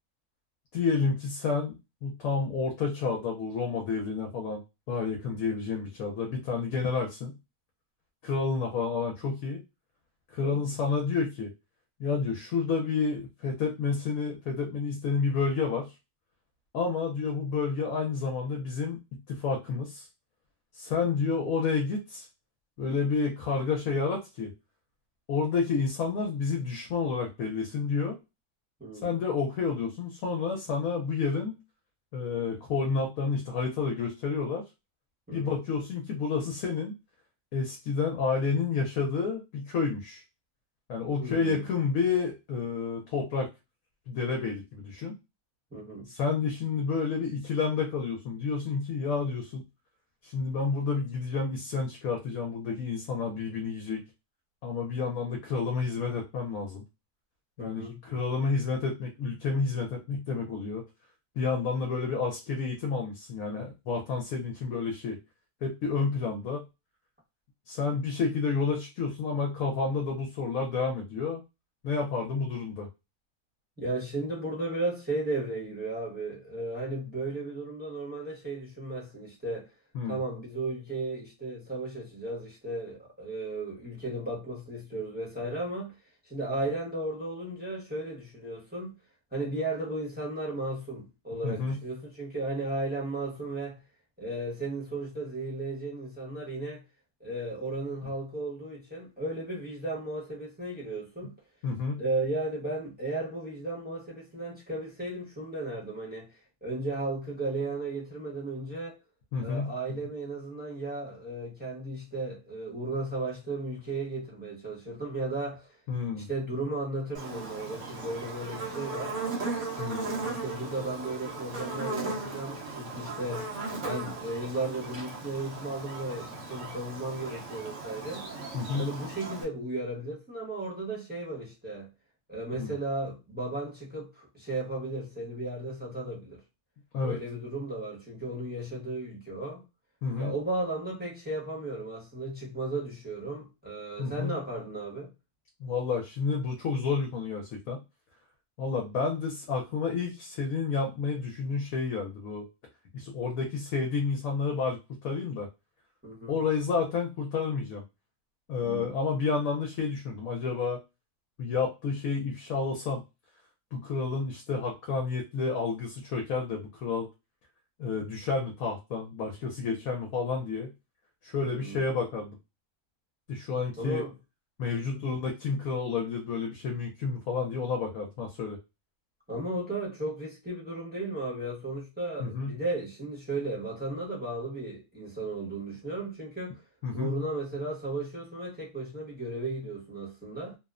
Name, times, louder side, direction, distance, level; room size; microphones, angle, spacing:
voice 1, 0.7-1.8 2.0-4.6 4.9-7.3 8.2-9.6 10.3-11.5 12.0-15.9 16.7-20.1 20.7-22.3 22.8-24.5 25.3-28.2 29.0-31.6 32.1-34.6 35.3-36.9 37.5-40.2 40.9-43.5 44.1-45.2 46.1-49.6 50.2-54.0 54.6-56.8 57.6-60.8 61.4-65.2 65.6-66.6 67.7-71.4 71.8-72.9 79.9-80.2 91.4-91.8 101.6-102.0 109.3-109.7 115.9-116.3 119.8-120.2 128.5-128.9 132.5-132.7 136.9-137.2 140.0-140.3 144.0-144.3 145.6-147.8 148.6-152.5 152.9-155.5 156.3-157.8 158.5-160.8 161.4-163.0 163.7-167.1 167.8-170.7 171.2-172.4 173.3-174.0 174.6-178.6 182.2-182.5 186.8-187.1, left 5 dB, 70° left, 1.0 m, -30 dB
voice 2, 41.2-41.6 45.7-46.1 57.6-58.0 73.8-79.7 80.1-86.0 86.3-89.0 89.3-93.8 94.2-96.8 97.2-101.3 102.0-106.3 106.6-109.0 109.4-115.7 116.1-119.2 120.1-123.5 123.8-128.3 128.8-131.9 132.3-136.4 137.0-139.6 140.2-145.1 156.0-156.4 158.6-159.0 171.4-171.8 173.8-174.1 174.7-175.0 179.3-186.6 186.9-190.6, right 2 dB, 10° right, 0.8 m, -35 dB
Buzz, 117.1-129.4, right 3 dB, 60° right, 1.0 m, -37 dB
2.8 x 2.0 x 2.4 m
omnidirectional pair, 1.6 m